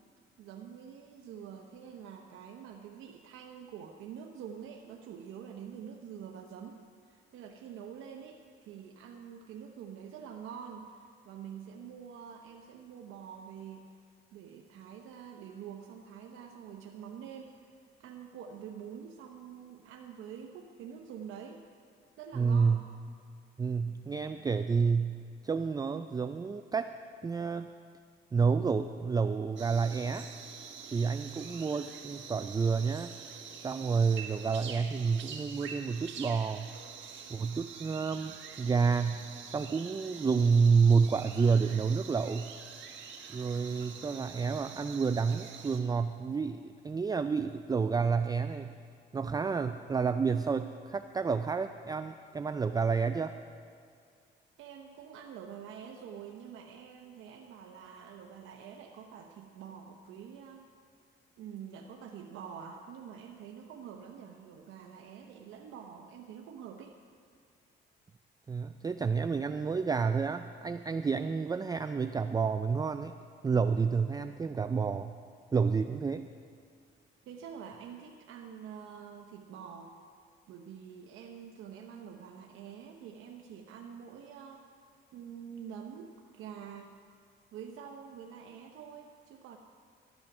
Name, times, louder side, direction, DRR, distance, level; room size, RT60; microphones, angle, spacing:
voice 1, 0.4-13.9 14.3-17.7 18.0-21.6 22.2-22.9 54.6-60.7 61.4-66.9 77.3-80.0 80.5-84.8 85.1-86.9 87.5-89.6, right 7 dB, 85° right, 2 dB, 0.8 m, -46 dB
voice 2, 22.3-22.8 23.6-26.9 27.2-27.7 28.3-30.3 30.9-33.1 33.6-36.7 37.3-42.5 43.3-48.7 49.1-53.4 68.5-73.1 73.4-75.1 75.5-76.3, right 5 dB, 20° right, 9 dB, 0.4 m, -29 dB
sound 1, 29.6-45.8, right 6 dB, 70° right, 1.4 m, -46 dB
12.0 x 10.5 x 6.0 m, 2.2 s
cardioid pair, 90°, 20 cm